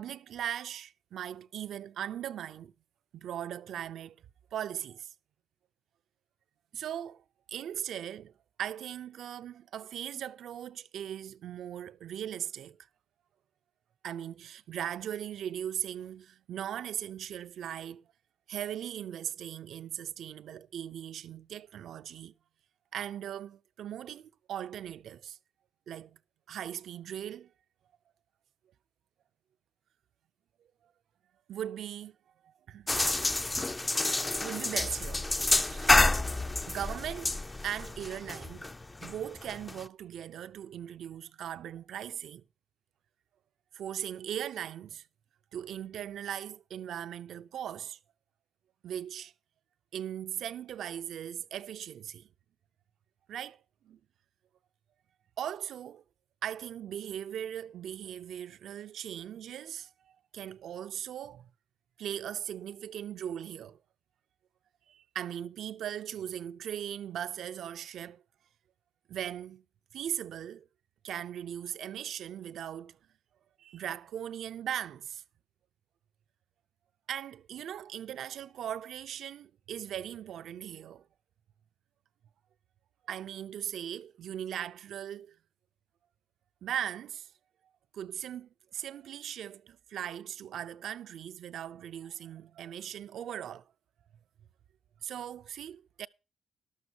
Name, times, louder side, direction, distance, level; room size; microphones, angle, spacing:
voice 1, 0.0-2.7 3.1-4.3 4.5-5.1 6.7-8.3 8.6-12.8 14.0-18.1 18.5-22.3 22.9-25.4 25.9-26.2 26.5-27.5 31.5-32.2 32.4-32.9 33.4-33.5 34.4-35.3 35.6-35.9 36.7-37.3 37.6-38.7 39.0-42.4 43.7-45.0 45.5-48.0 48.8-49.3 49.9-52.3 53.3-54.0 55.4-56.0 56.4-59.9 60.3-61.5 62.0-63.8 64.9-68.2 69.1-69.6 69.9-70.7 71.0-73.0 73.6-75.2 77.1-81.1 83.1-85.4 86.6-87.3 87.9-93.6 95.0-96.1, right 10 dB, 70° right, 0.5 m, -39 dB
sound 1, 32.9-39.9, left 2 dB, 20° left, 0.6 m, -29 dB
13.0 x 12.0 x 2.8 m
cardioid pair, 90°, 0 cm